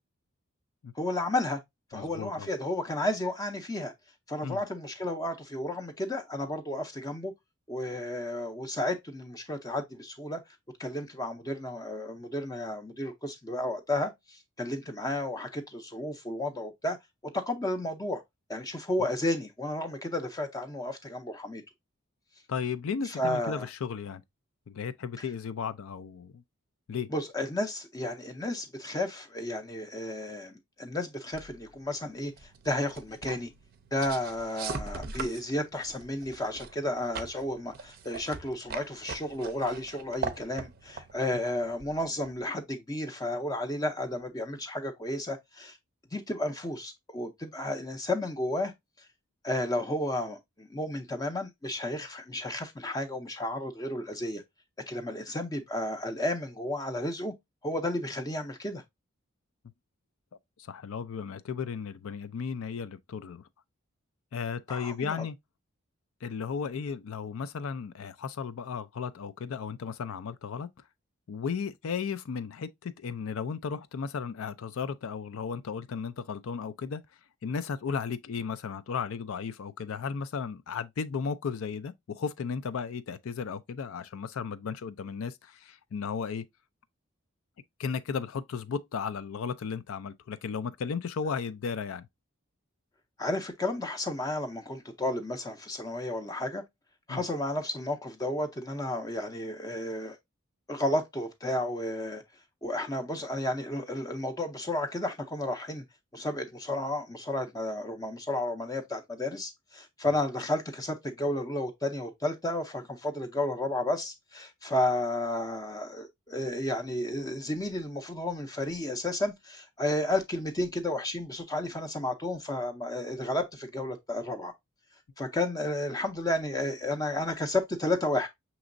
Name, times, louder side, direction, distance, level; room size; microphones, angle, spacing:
voice 1, 0.9-1.6 1.9-3.9 4.3-7.3 7.7-10.4 10.8-17.0 17.3-18.2 18.5-21.6 23.0-23.6 25.2-25.3 27.1-33.5 33.9-45.8 46.1-48.7 49.0-49.1 49.4-54.4 54.9-57.3 57.6-58.8 64.7-65.3 93.2-96.6 97.1-100.2 100.7-102.2 102.6-105.8 106.1-124.5 125.2-128.3, left 1 dB, 15° left, 0.5 m, -32 dB
voice 2, 1.9-2.5 4.4-4.6 22.5-24.2 24.7-26.4 26.9-27.1 60.6-63.4 64.3-65.4 66.2-70.7 71.3-77.0 77.4-86.4 87.8-92.1 97.1-97.2, left 6 dB, 75° left, 0.4 m, -35 dB
sound 1, 31.3-42.4, right 4 dB, 45° right, 0.5 m, -41 dB
6.1 x 3.0 x 2.5 m
head